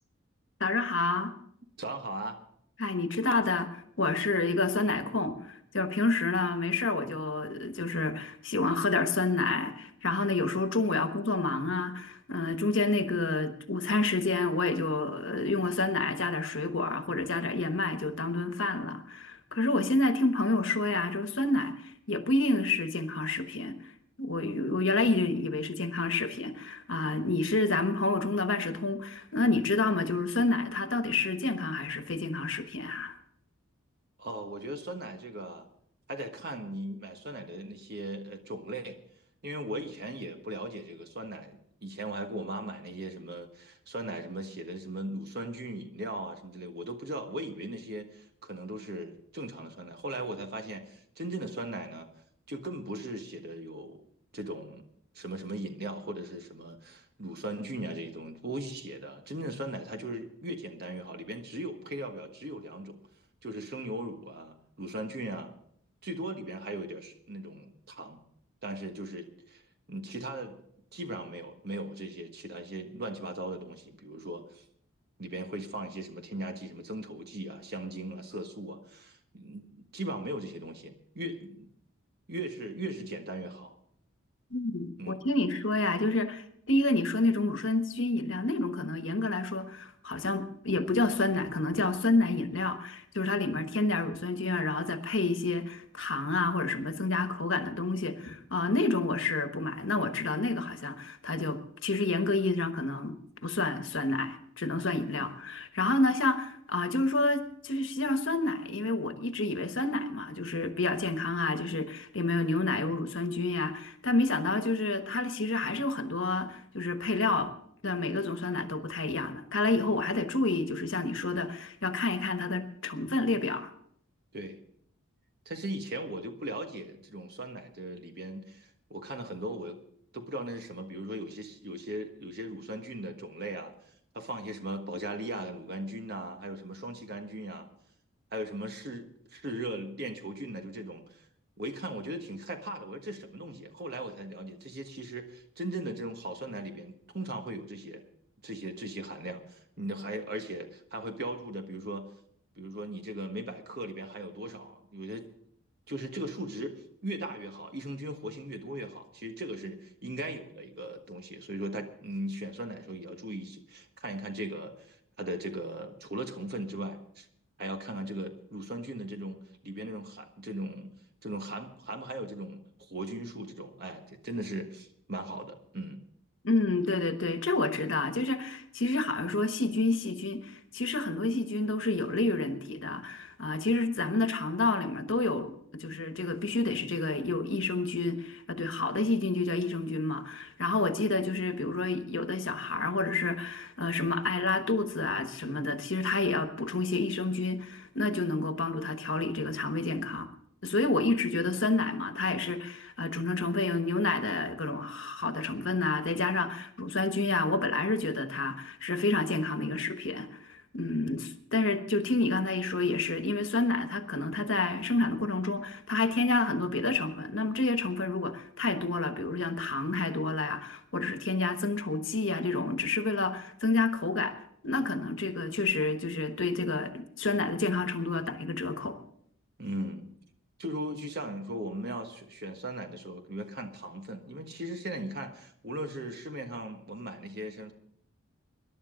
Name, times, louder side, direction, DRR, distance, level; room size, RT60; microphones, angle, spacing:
voice 1, 0.6-1.3 2.8-5.4 5.7-23.7 24.2-33.2 84.5-103.2 103.4-117.5 117.8-123.7 176.4-200.3 200.6-224.3 224.6-229.0, left 3 dB, 65° left, 8 dB, 1.2 m, -29 dB
voice 2, 1.8-2.4 34.2-35.7 36.1-38.9 39.4-52.1 52.5-54.0 54.3-54.8 55.1-63.0 63.4-65.5 66.0-68.2 68.6-69.6 69.9-70.6 70.9-74.6 75.2-81.7 82.3-83.7 85.0-85.2 105.2-105.4 124.3-124.6 125.4-129.8 130.1-133.7 134.1-137.7 138.3-139.0 139.3-141.2 141.6-148.0 148.4-152.1 152.6-155.2 155.9-167.3 167.6-170.9 171.2-176.0 229.6-230.1 230.6-237.7, right 1 dB, 50° right, 6 dB, 1.4 m, -38 dB
21.5 x 11.0 x 3.8 m, 0.66 s
head